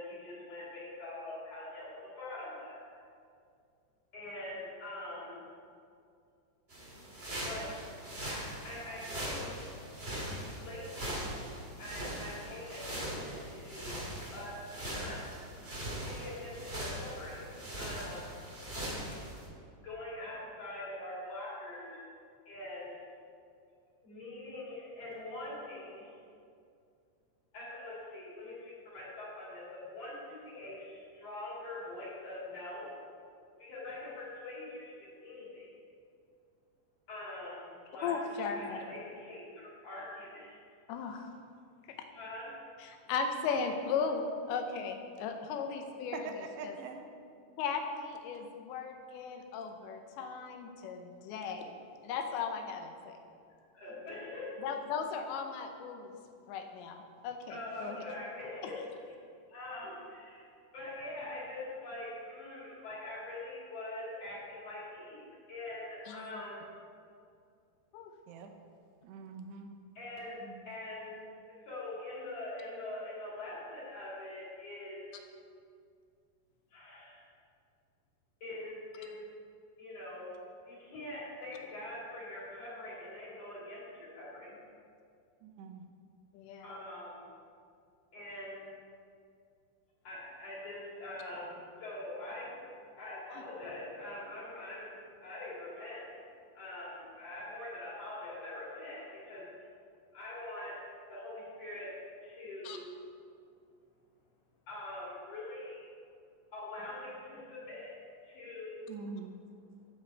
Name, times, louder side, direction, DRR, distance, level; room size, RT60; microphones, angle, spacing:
voice 1, 0.0-2.8 4.1-5.4 7.4-7.7 8.2-9.7 10.6-11.4 11.8-14.0 14.3-15.2 16.0-17.5 17.7-18.4 19.8-22.0 22.5-23.0 24.0-26.1 27.5-32.9 33.6-35.7 37.1-38.1 38.5-40.6 42.1-42.5 53.7-54.5 57.5-58.8 59.5-60.4 60.7-66.7 70.0-70.4 70.7-71.2 71.7-75.1 76.7-77.2 78.4-79.2 79.8-80.3 80.6-84.6 86.6-87.3 88.1-88.7 90.0-96.0 96.5-99.7 100.1-100.8 101.1-101.9 102.2-102.8 104.7-105.9 106.5-107.9 108.2-108.9, left 2 dB, 40° left, -7 dB, 3.9 m, -44 dB
sound 1, 6.7-19.5, right 1 dB, 30° right, 1.1 m, -41 dB
voice 2, 38.0-39.0 40.9-41.3 41.9-42.0 42.8-46.3 46.6-46.7 47.6-51.8 52.0-53.2 54.6-56.1 56.5-58.0 66.1-66.4 67.9-68.1 86.3-86.7 93.4-93.5 102.6-102.8, left 5 dB, 85° left, 5 dB, 3.1 m, -37 dB
voice 3, 46.1-47.1 68.3-68.5 69.0-69.7 70.4-70.6 85.4-85.9 108.9-109.3, right 5 dB, 80° right, 5 dB, 2.9 m, -44 dB
12.5 x 8.4 x 4.7 m, 2.3 s
omnidirectional pair, 5.0 m